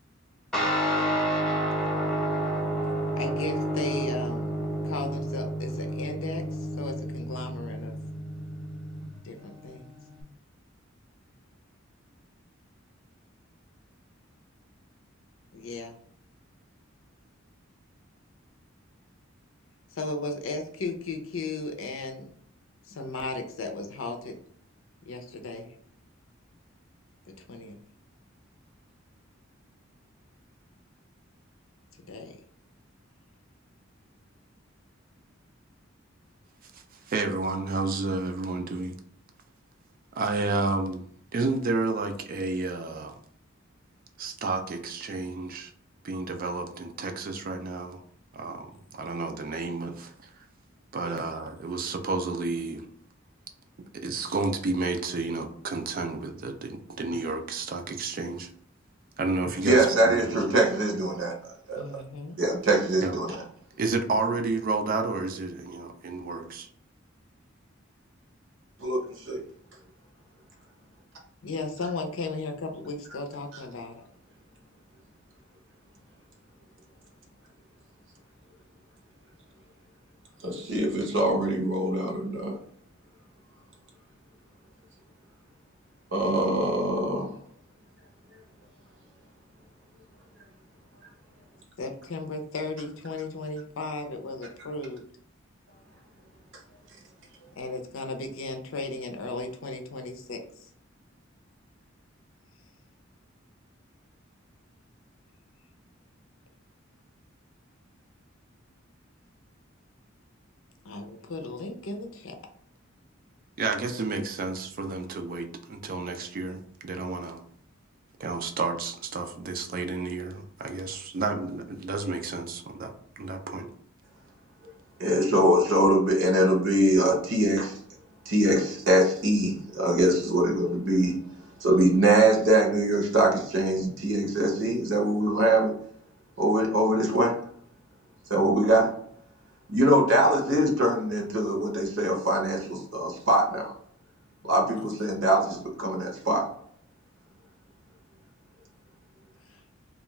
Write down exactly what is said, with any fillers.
I guess they um, call themselves, it's an index, so it's a conglomerate of different things. Yeah. So it was S Q Q Q and Surmodics that was halted yesterday, the twentieth, today. Hey everyone, how's uh, everyone doing? I um, isn't there like a uh, stock exchange being developed in Texas right now? Um, I don't know the name of, but uh, it was supposedly it's going to be made to you know contend with the the, the New York Stock Exchange. I don't know if you guys. Yes, that is true. Texas is doing that. Uh, mm-hmm. Yeah, Texas is yeah. doing that. Is it already rolled out or is it you know in works? Look and see. Yeah, someone came here a couple of weeks ago talking about it. Let's see if it's already rolled out or not. Uh, September thirtieth, twenty twenty-five, it was approved. And it's going to begin trading in early twenty twenty-six. I will put a link in the chat. Yeah, I guess it makes sense for them to wait until next year. They don't want to, you know, start stuff this late in the year. I guess that does make sense on that on that point. Yeah, so so it'll be and it'll be uh, T X S E. I guess is what it's going to be. So it'll be NASDAQ, New York Stock Exchange, and T X S E. Is that what we'll have over over this way? Is that what we got? You know, Dallas is turning into what they say a financial uh, spot now. A lot of people are saying Dallas is becoming that spot.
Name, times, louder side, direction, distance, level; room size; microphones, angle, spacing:
Guitar, 0.5-10.2, right 1 dB, 5° left, 0.6 m, -30 dB
voice 1, 3.1-4.5 4.8-7.9 9.2-9.9 15.5-16.0 19.9-22.3 22.9-24.4 25.1-25.7 27.5-27.8 32.1-32.4 51.0-51.2 61.8-62.4 71.4-74.0 91.8-95.0 97.6-100.7 110.8-112.4 144.4-144.7, left 3 dB, 85° left, 0.5 m, -35 dB
voice 2, 36.7-39.0 40.2-41.0 41.3-43.1 44.2-45.7 46.0-48.0 48.3-50.3 50.9-52.9 53.9-58.5 59.2-60.4 63.0-63.2 63.8-66.7 113.6-117.4 118.2-123.7, right 3 dB, 45° right, 0.4 m, -31 dB
voice 3, 59.6-61.3 61.7-62.0 62.4-63.4 68.8-69.0 69.2-69.4 80.4-82.5 86.1-87.3 125.0-127.7 128.3-131.1 131.6-135.7 136.4-137.3 138.3-138.9 139.7-143.7 144.4-146.4, right 1 dB, 65° right, 0.8 m, -23 dB
2.4 x 2.3 x 3.0 m
head